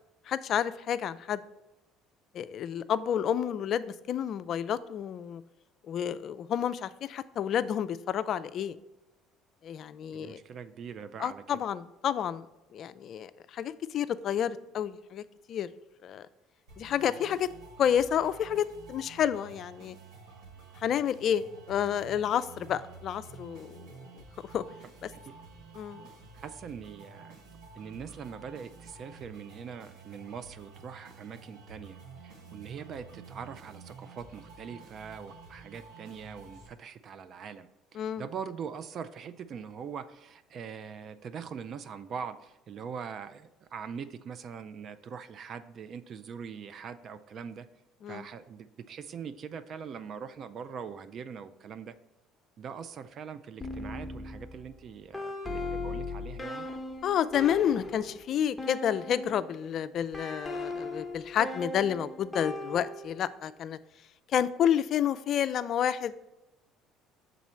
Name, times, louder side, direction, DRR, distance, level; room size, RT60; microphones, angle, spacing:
voice 1, 0.3-1.4 2.3-5.4 5.8-8.8 9.6-10.4 11.2-12.5 12.7-15.7 16.0-16.3 16.8-17.5 17.8-20.0 20.8-24.2 24.5-24.7 25.0-25.1 25.7-26.1 37.9-38.3 48.0-48.3 57.0-63.8 64.3-66.1, left 9 dB, 55° left, 15 dB, 0.3 m, -30 dB
voice 2, 10.1-11.4 25.2-25.3 26.3-27.4 27.7-32.0 32.2-47.7 48.1-51.9 52.6-56.7, right 6 dB, 50° right, 11 dB, 0.4 m, -42 dB
sound 1, 16.7-36.7, right 4 dB, 75° right, 1.6 m, -50 dB
sound 2, 53.6-59.5 60.1-63.3, left 2 dB, 10° left, 0.9 m, -38 dB
6.1 x 3.9 x 4.3 m, 0.98 s
supercardioid pair, 75°, 0 cm